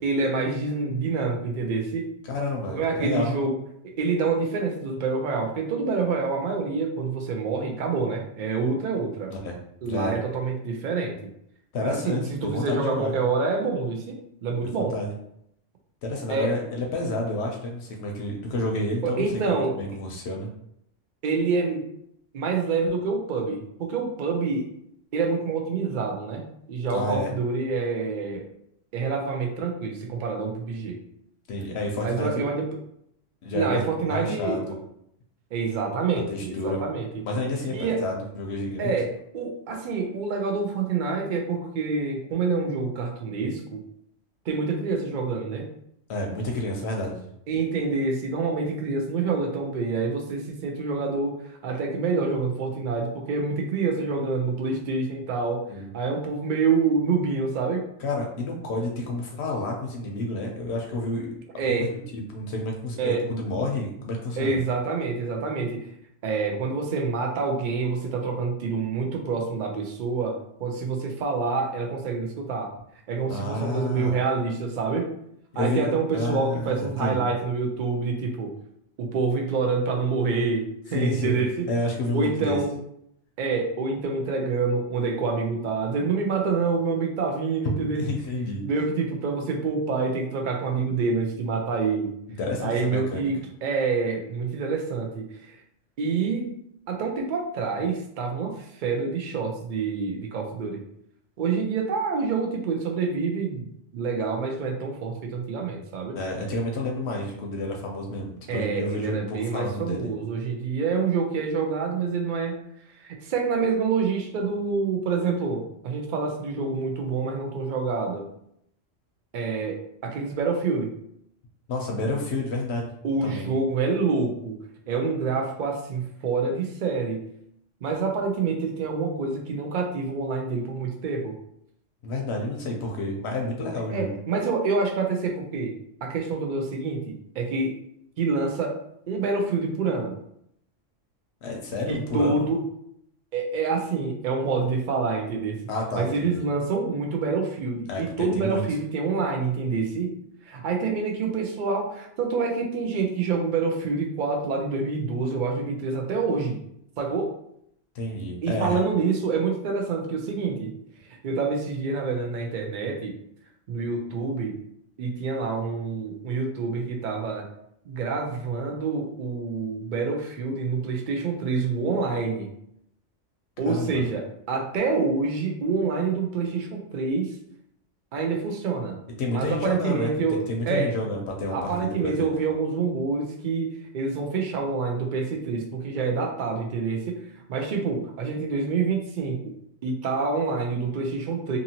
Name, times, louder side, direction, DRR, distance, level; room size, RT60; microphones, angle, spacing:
voice 1, 0.0-2.1 2.7-3.6 4.0-9.3 9.8-11.3 11.8-15.0 16.3-16.5 19.0-19.8 21.2-21.8 22.3-24.7 25.1-26.4 26.7-28.5 28.9-31.0 32.0-32.7 33.5-34.6 35.5-37.1 37.7-38.1 38.8-43.8 44.5-45.7 47.5-51.4 51.6-55.6 55.9-57.9 61.6-61.9 63.0-63.3 64.4-65.9 66.2-72.7 73.1-75.1 75.5-78.6 79.0-81.7 82.1-82.8 83.4-88.0 88.6-92.2 92.6-95.3 96.0-96.5 96.9-100.8 101.4-106.2 108.5-112.6 113.0-118.3 119.3-120.9 123.0-127.3 127.8-131.4 133.9-135.7 136.0-137.7 138.2-138.8 139.1-140.2 141.9-142.6 143.3-145.7 145.9-150.2 150.5-156.6 157.0-157.3 158.4-160.7 161.2-163.2 163.7-164.6 165.0-167.5 167.9-172.5 173.6-177.3 178.1-179.0 179.3-180.9 181.5-187.2 187.5-189.4 189.8-191.6, right 4 dB, 60° right, 2 dB, 0.5 m, -27 dB
voice 2, 2.3-3.4 9.3-9.5 9.8-10.2 11.7-13.1 14.6-15.1 16.0-19.3 19.7-20.5 26.9-27.3 31.5-32.4 33.4-34.8 36.3-36.8 37.2-38.9 46.1-47.2 55.7-55.9 58.0-64.6 73.3-74.2 75.5-77.3 80.9-81.4 81.7-82.6 87.8-88.7 92.4-93.3 106.2-110.1 121.7-122.9 123.2-123.5 132.0-134.2 141.4-142.5 145.7-146.4 147.9-148.6 157.9-158.8 173.7-174.0 179.2-182.3, left 1 dB, 65° left, 1 dB, 0.8 m, -30 dB
2.6 x 2.6 x 2.7 m, 0.73 s
omnidirectional pair, 1.3 m